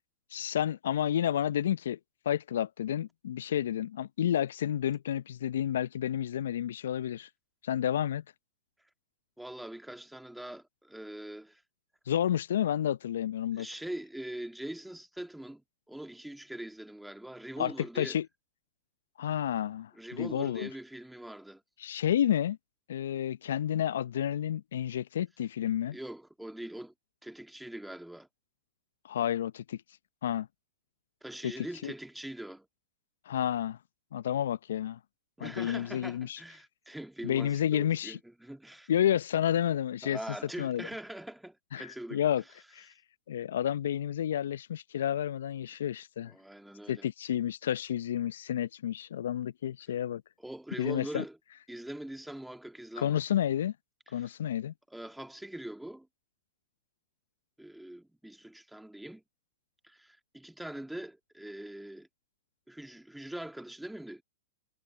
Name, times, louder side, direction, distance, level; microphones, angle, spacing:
voice 1, 0.3-2.0 2.3-7.3 7.6-8.2 12.1-13.7 17.6-18.3 19.2-20.7 21.8-22.6 22.9-26.0 29.0-29.8 30.2-30.5 31.4-31.9 33.3-33.8 34.1-35.0 35.4-36.4 37.2-38.2 38.9-40.2 40.6-40.9 41.7-42.4 42.7-42.9 43.3-46.3 46.9-50.2 50.8-51.2 53.0-53.7 54.1-54.7, left 10 dB, 70° left, 0.6 m, -30 dB
voice 2, 9.4-11.6 13.5-18.2 19.9-21.6 25.9-26.9 27.2-28.3 31.2-32.7 35.4-38.9 40.0-42.2 45.9-46.0 46.3-47.1 50.4-51.4 51.7-53.2 54.1-54.3 54.9-56.1 57.6-59.2 59.8-62.1 62.7-64.2, right 1 dB, 5° right, 2.3 m, -42 dB
hypercardioid pair, 110°, 0 cm